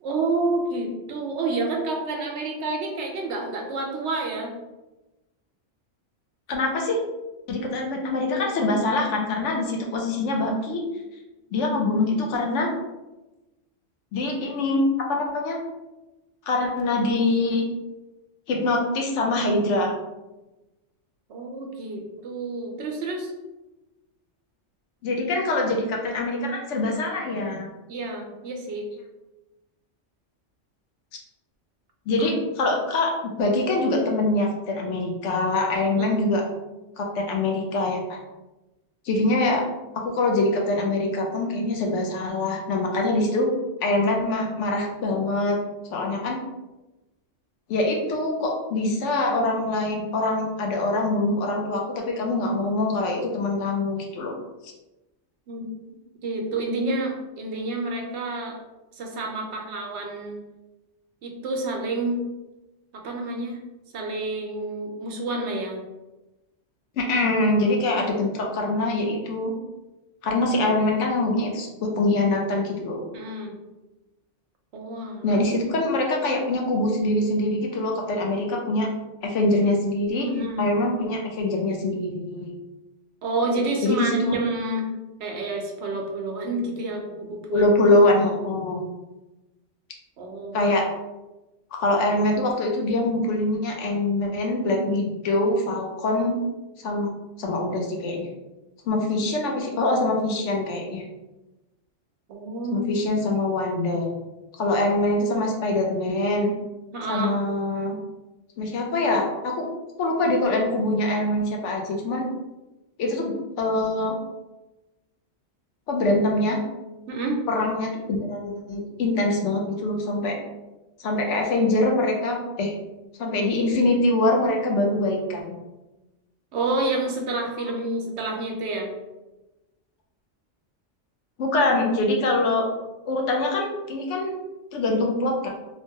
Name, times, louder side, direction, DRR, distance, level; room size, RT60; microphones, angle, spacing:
voice 1, 0.0-4.5 21.3-23.3 27.9-28.9 32.2-32.3 35.8-36.2 55.5-55.7 56.2-58.6 59.0-60.4 61.2-62.2 63.0-63.6 63.9-65.8 73.1-73.6 74.7-75.4 80.2-80.7 83.2-84.9 85.2-87.7 88.5-88.6 90.2-90.7 102.3-103.0 106.9-107.4 117.1-117.4 126.5-128.9, right 2 dB, 70° right, 1 dB, 0.8 m, -29 dB
voice 2, 6.5-7.0 7.5-10.8 11.5-12.7 14.1-15.6 16.5-17.6 18.5-19.9 25.0-27.7 32.1-33.1 33.4-36.4 37.0-38.2 39.1-39.6 39.9-43.5 43.8-45.6 45.9-46.4 47.7-54.4 67.0-69.5 70.2-73.1 75.2-78.9 79.2-80.3 80.6-82.5 83.8-84.3 87.5-88.8 90.5-90.8 91.8-96.4 96.8-97.1 97.4-98.3 98.9-101.0 102.7-104.1 104.6-106.5 107.1-108.0 108.6-109.6 110.0-112.2 113.0-114.1 115.9-116.6 117.5-120.3 121.0-122.7 123.2-125.6 131.4-132.7 133.1-134.3 134.7-135.5, left 2 dB, 80° left, 1 dB, 0.9 m, -24 dB
3.1 x 2.1 x 2.7 m, 1.0 s
omnidirectional pair, 1.3 m